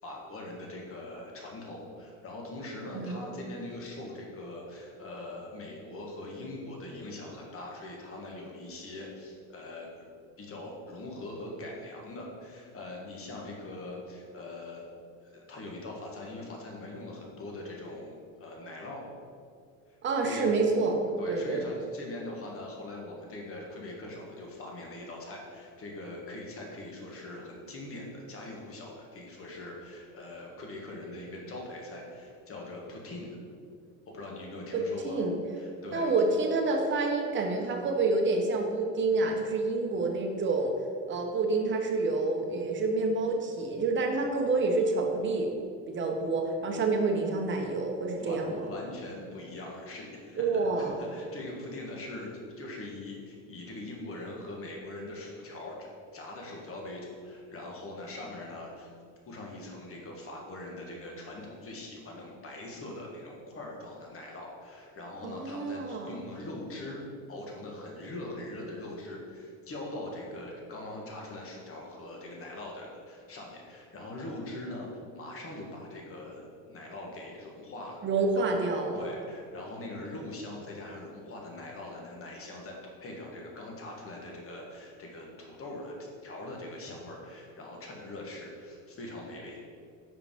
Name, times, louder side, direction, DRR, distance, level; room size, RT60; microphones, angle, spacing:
voice 1, 0.0-9.9 10.4-14.9 15.2-19.0 20.2-20.5 21.2-33.4 34.1-35.2 35.6-36.1 48.2-52.3 52.6-55.9 56.1-58.9 59.3-67.0 67.3-74.9 75.1-78.0 78.3-78.6 78.9-86.0 86.2-89.6, left 2 dB, 35° left, -1 dB, 1.3 m, -42 dB
voice 2, 2.9-3.4 20.0-21.6 34.7-35.4 35.9-40.7 41.1-45.5 45.9-48.6 50.4-51.0 65.2-66.1 78.0-79.1, right 3 dB, 30° right, 2 dB, 0.9 m, -28 dB
5.7 x 4.7 x 3.6 m, 2.3 s
supercardioid pair, 100°, 39 cm